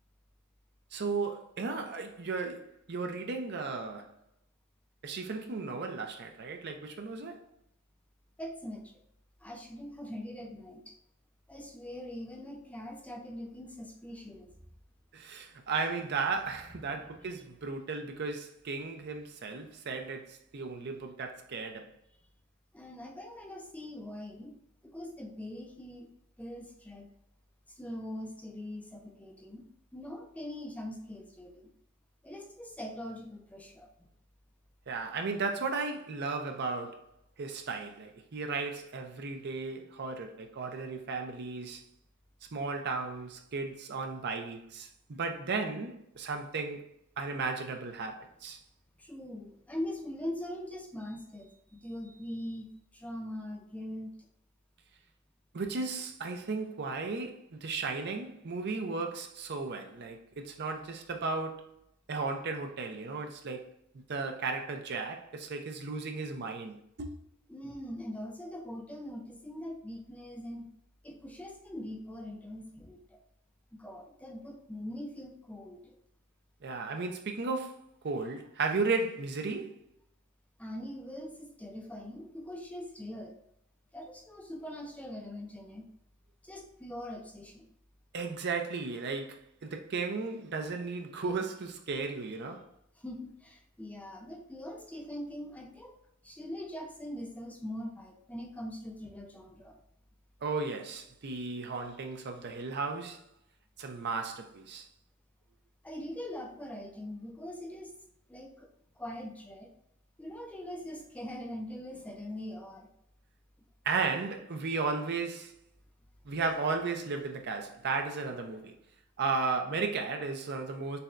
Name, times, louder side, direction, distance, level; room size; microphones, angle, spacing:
voice 1, 0.9-4.1 5.0-7.4 15.1-21.9 34.9-37.0 37.4-41.8 42.5-46.8 47.2-48.6 55.5-61.7 62.1-63.7 64.1-67.2 76.6-77.8 78.0-79.8 88.1-92.7 100.4-103.2 103.8-104.9 113.8-115.6 116.3-118.7 119.2-121.0, right 4 dB, 50° right, 0.5 m, -35 dB
voice 2, 8.4-9.0 9.4-11.0 11.5-14.5 16.8-16.9 17.2-17.3 22.7-24.6 24.8-26.1 26.4-27.1 27.8-29.6 29.9-31.7 32.2-33.9 49.0-54.1 67.5-70.7 71.0-73.0 73.8-76.0 80.6-83.4 83.9-85.9 86.4-87.7 93.0-96.0 96.2-99.7 102.4-102.5 105.8-107.9 108.3-108.7 109.0-109.7 110.2-112.9, left 1 dB, 5° left, 0.4 m, -42 dB
6.7 x 2.2 x 2.5 m
head